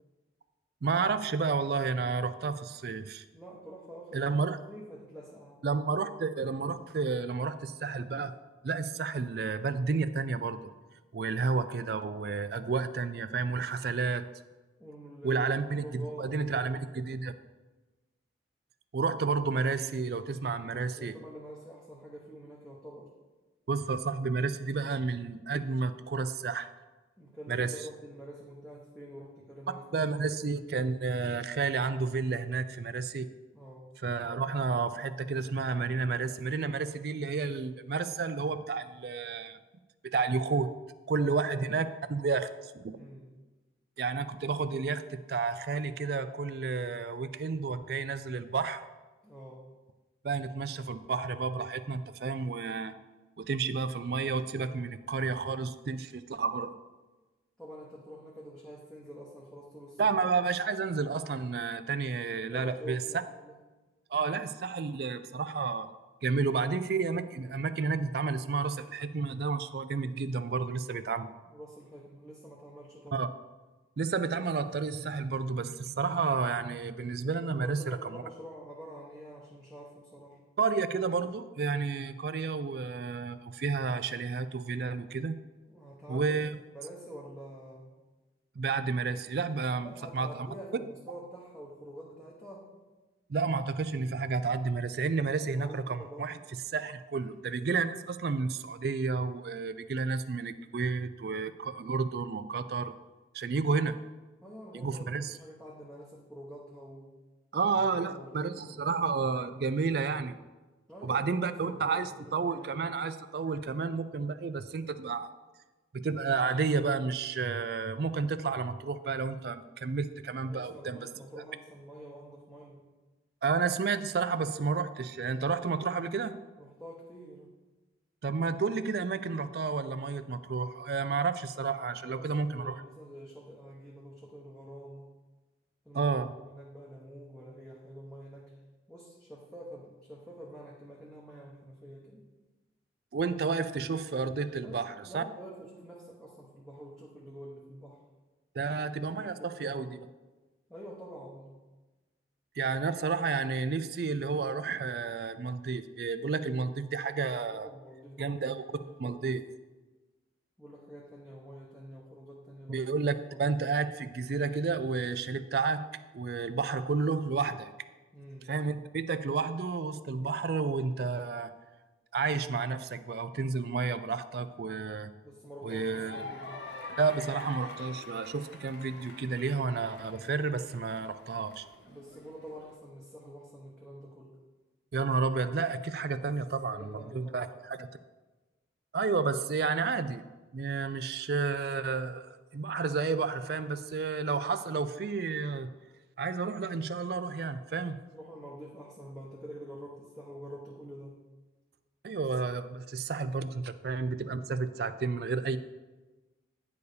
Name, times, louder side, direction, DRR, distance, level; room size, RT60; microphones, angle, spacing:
voice 1, 0.8-3.2 4.1-4.6 5.6-8.3 8.6-10.6 11.1-14.2 15.2-17.3 18.9-21.2 23.7-26.7 27.5-27.7 29.9-33.3 34.0-39.6 40.0-40.7 41.1-42.9 44.0-48.9 50.2-52.9 53.4-56.7 60.0-63.0 64.1-65.9 66.2-71.3 73.1-73.3 74.0-78.2 80.6-85.4 86.1-86.5 88.6-90.5 93.3-96.4 96.7-102.9 103.3-103.9 104.7-105.3 107.5-110.4 111.0-115.3 115.9-121.1 121.3-121.4 123.4-126.3 128.2-132.8 135.9-136.3 143.1-145.2 148.6-150.0 152.6-157.7 158.2-158.6 159.0-159.4 162.7-165.9 166.1-167.7 168.5-171.5 172.1-175.1 175.6-176.2 177.0-181.6 184.9-187.9 188.9-190.2 190.5-195.7 196.2-198.0 202.0-205.6, right 4 dB, 55° right, 13 dB, 0.4 m, -31 dB
voice 2, 3.3-4.4 4.7-5.6 14.8-15.5 15.8-16.8 21.0-23.1 27.2-30.6 33.5-33.9 41.2-41.6 42.9-43.3 49.2-49.6 57.6-60.2 62.5-63.6 71.5-73.3 77.6-80.4 85.7-86.5 86.7-87.9 89.8-92.7 95.3-96.4 97.1-97.3 104.4-107.1 107.5-109.0 110.9-112.9 120.5-122.9 126.6-127.5 132.0-135.1 135.8-138.5 138.9-142.3 144.6-148.0 148.6-150.1 150.7-151.6 157.5-159.2 160.6-162.8 163.3-163.4 168.1-168.5 175.2-176.6 181.8-184.3 186.7-187.5 190.5-190.6 198.1-201.2, equal, 5° left, -5 dB, 0.9 m, -47 dB
sound 1, 175.7-182.7, left 2 dB, 70° left, 1.3 m, -46 dB
9.5 x 4.7 x 5.0 m, 1.2 s
head